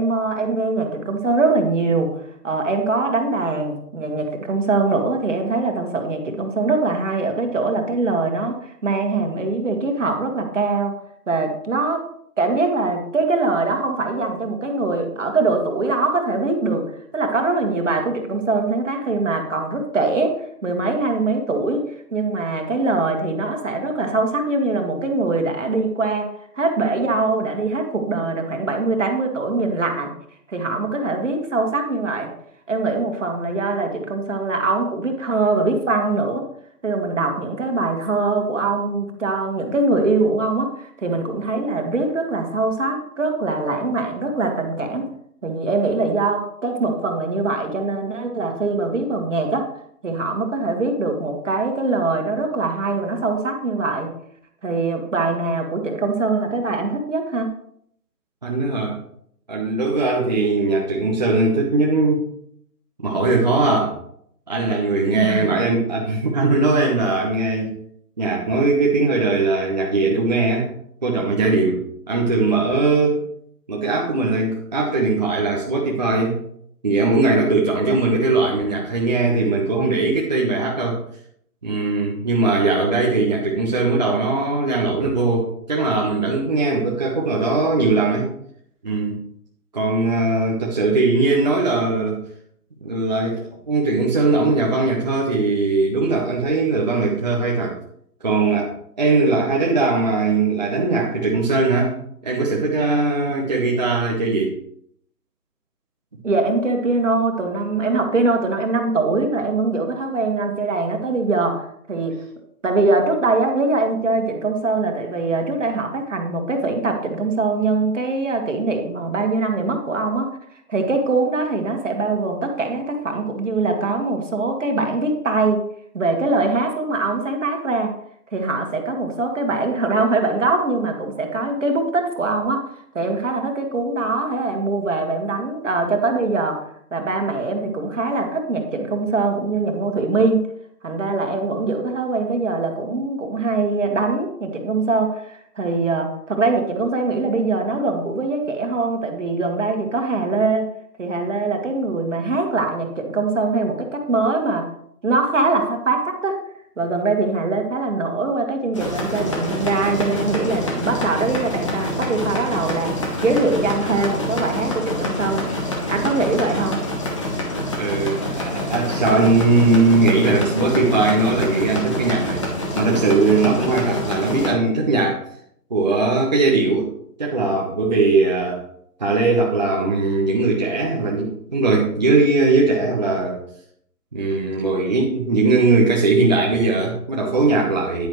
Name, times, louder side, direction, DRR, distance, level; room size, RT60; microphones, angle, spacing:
voice 1, 0.0-10.9 11.3-12.1 12.4-16.9 17.1-21.8 22.1-26.3 26.5-30.1 30.5-32.3 32.7-36.4 36.8-45.1 45.4-49.6 50.0-54.1 54.6-57.5 65.1-65.5 77.8-78.0 106.2-112.2 112.6-120.3 120.7-125.6 125.9-127.9 128.3-132.7 132.9-140.5 140.8-150.7 151.0-154.7 155.0-156.4 156.8-165.5 165.9-166.8, right 3 dB, 50° right, 4 dB, 1.9 m, -22 dB
voice 2, 58.4-59.0 59.5-62.3 63.0-64.0 64.5-67.7 68.2-70.7 71.0-73.3 73.7-76.4 76.8-81.0 81.6-88.3 88.8-89.2 89.7-92.2 92.8-93.4 93.7-97.8 98.2-102.0 102.2-104.5 167.6-172.4 172.7-175.2 175.7-176.9 177.2-178.6 179.0-183.4 184.1-188.1, right 3 dB, 25° right, -2 dB, 1.0 m, -20 dB
sound 1, 158.7-174.5, left 1 dB, 20° left, 1.4 m, -26 dB
10.0 x 9.6 x 3.2 m, 0.69 s
figure-of-eight pair, 165°, 47 cm